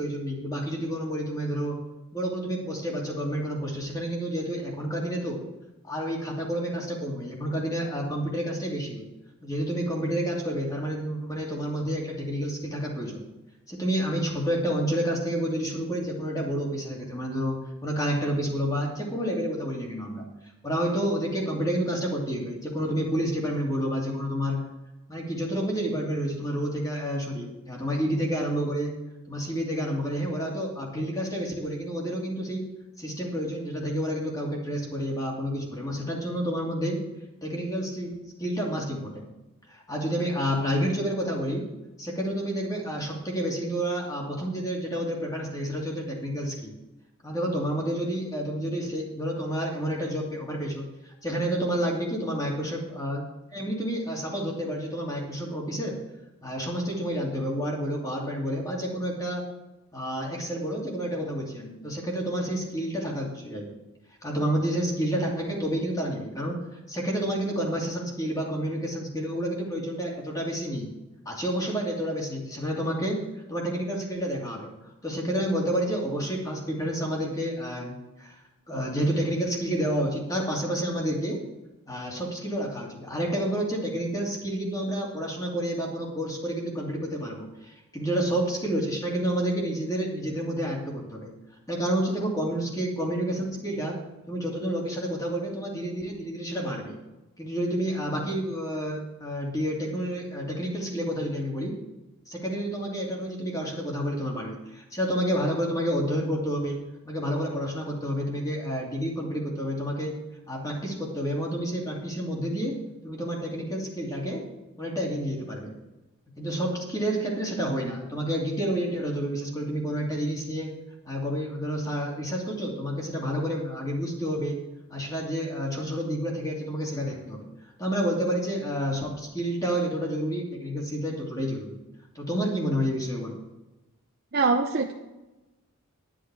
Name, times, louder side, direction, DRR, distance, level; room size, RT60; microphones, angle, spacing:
voice 1, 0.0-1.8 2.1-5.4 5.8-9.1 9.4-13.3 13.7-20.2 20.6-24.6 25.1-28.9 29.3-32.7 33.0-37.0 37.4-39.3 39.7-41.7 42.0-46.8 47.2-53.3 53.5-56.0 56.4-59.4 59.9-63.7 64.2-66.6 66.9-70.9 71.3-73.2 73.5-74.7 75.0-78.4 78.7-81.4 81.9-91.3 91.7-97.0 97.4-101.8 102.3-110.2 110.5-112.8 113.0-114.4 114.8-115.7 116.4-120.7 121.0-124.6 124.9-127.5 127.8-131.8 132.1-133.4, equal, 15° left, -1 dB, 2.5 m, -29 dB
voice 2, 134.3-134.9, right 4 dB, 45° right, 3 dB, 0.6 m, -23 dB
10.5 x 10.0 x 4.8 m, 1.0 s
head